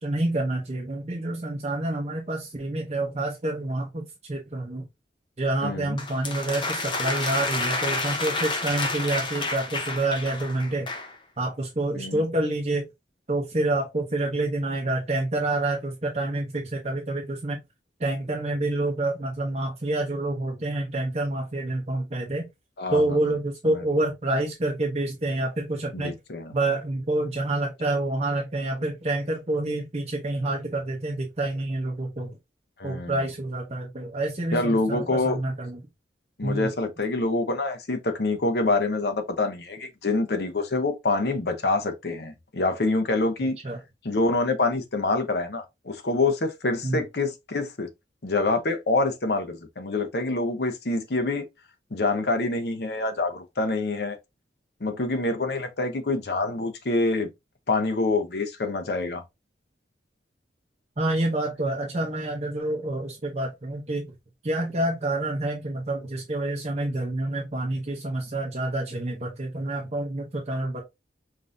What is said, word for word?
तो नहीं करना चाहिए, क्योंकि जो संसाधन हमारे पास सीमित है, और खासकर वहाँ कुछ क्षेत्रों में जहाँ पे हम हम्म। पानी वगैरह की सप्लाई आ रही है, तो एकदम तो फिक्स टाइम के लिए आती है कि आपको सुबह आ गया दो घंटे, आप उसको हम्म। स्टोर कर लीजिए। तो फिर आपको फिर अगले दिन आएगा। टैंकर आ रहा है तो उसका टाइमिंग फिक्स है। कभी कभी तो उसमें टैंकर में भी लोग मतलब माफिया जो लोग होते हैं, टैंकर माफिया जिनको हम कहते हैं, हाँ तो हाँ वो लोग उसको समझ ओवर प्राइस करके बेचते हैं, या फिर कुछ अपने देखते हैं। ब- उनको जहाँ लगता है वो वहां रखते हैं, या फिर टैंकर को ही पीछे कहीं हाल्ट कर देते हैं, दिखता ही नहीं है लोगों को, वो हम्म। प्राइस हो जाता है। तो ऐसे भी यार लोगों समस्याओं का को, सामना करना। मुझे हम्म। ऐसा लगता है कि लोगों को ना ऐसी तकनीकों के बारे में ज्यादा पता नहीं है कि जिन तरीकों से वो पानी बचा सकते हैं, या फिर यूं कह लो कि अच्छा। जो उन्होंने पानी इस्तेमाल करा है ना, उसको वो उसे फिर से हम्म। किस किस जगह पे और इस्तेमाल कर सकते हैं। मुझे लगता है कि लोगों को इस चीज की अभी जानकारी नहीं है या जागरूकता नहीं है। म- क्योंकि मेरे को नहीं लगता है कि कोई जानबूझ के पानी को वेस्ट करना चाहेगा। हाँ, ये बात तो है। अच्छा, मैं अगर जो अ, उस पर बात करूँ कि क्या क्या कारण है कि मतलब जिसके वजह से हमें गर्मियों में पानी की समस्या ज्यादा झेलनी पड़ती है, तो मैं आपको मुख्य कारण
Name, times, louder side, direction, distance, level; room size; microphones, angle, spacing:
voice 1, 0.0-4.8 5.4-10.9 11.4-12.9 13.3-17.6 18.0-22.5 22.9-26.1 26.5-32.4 32.8-35.8 36.4-36.7 43.6-43.8 46.8-47.0 61.0-64.1 64.4-70.8, right 2 dB, 35° right, 0.7 m, -28 dB
voice 2, 5.6-6.0 11.9-12.2 22.8-23.2 23.6-23.8 25.9-26.5 32.8-33.2 34.5-35.4 36.4-43.6 44.0-47.9 48.2-51.4 51.9-54.2 54.8-57.3 57.7-59.2, left 2 dB, 60° left, 0.7 m, -26 dB
sound 1, 6.0-11.1, left 3 dB, 25° left, 0.7 m, -29 dB
5.3 x 2.6 x 2.5 m
head